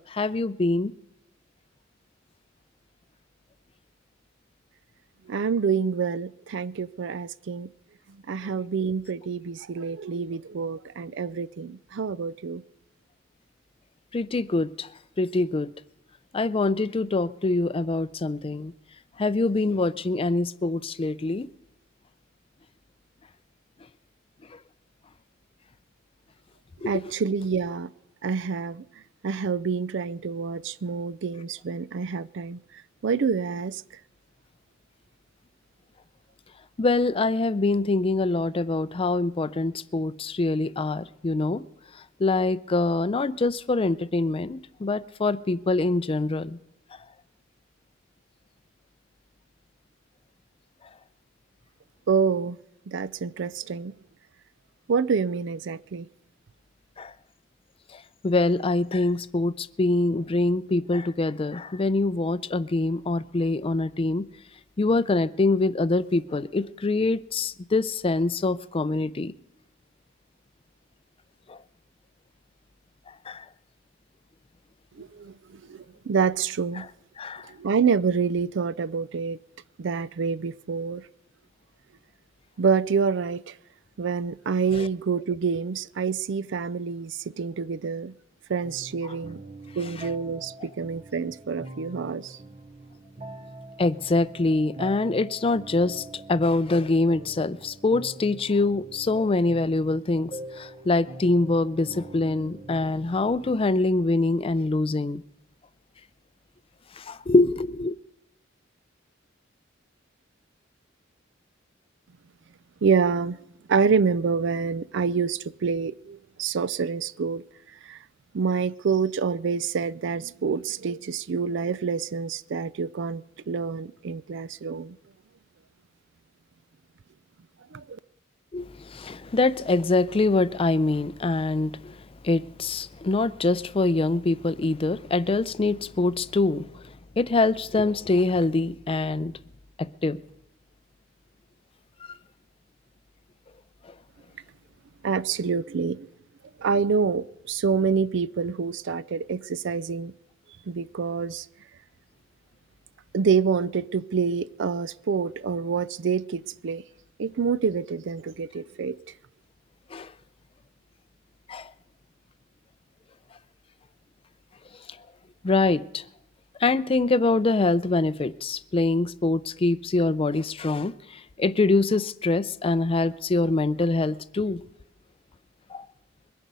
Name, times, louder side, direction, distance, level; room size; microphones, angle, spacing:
voice 1, 0.1-0.9 14.1-14.9 15.2-15.7 16.3-18.7 19.2-21.5 26.8-26.9 36.8-41.6 42.2-46.6 57.0-57.1 57.9-64.3 64.8-69.3 71.5-71.6 73.3-73.4 76.8-76.9 77.2-77.5 84.7-84.9 89.0-89.2 93.8-100.3 100.6-105.2 107.0-107.9 128.5-132.0 132.2-136.6 137.2-139.3 139.8-140.2 159.9-160.1 161.5-161.7 165.4-166.0 166.6-170.9 171.4-174.6 175.7-175.9, left 3 dB, 30° left, 0.4 m, -24 dB
voice 2, 5.3-7.7 8.1-12.6 26.8-27.9 28.2-28.8 29.2-32.6 33.0-33.8 52.1-52.6 52.9-53.9 54.9-56.1 75.0-76.9 77.5-79.4 79.8-81.0 82.6-83.5 84.0-88.1 88.5-89.4 89.8-92.4 112.8-113.4 113.7-117.4 117.8-118.0 118.3-125.0 127.7-128.0 145.0-146.1 146.6-150.1 150.7-151.5 153.1-156.8 157.2-159.0, right 5 dB, 65° right, 0.4 m, -27 dB
sound 1, 88.6-103.6, right 2 dB, 35° right, 0.7 m, -44 dB
22.0 x 10.0 x 5.4 m
head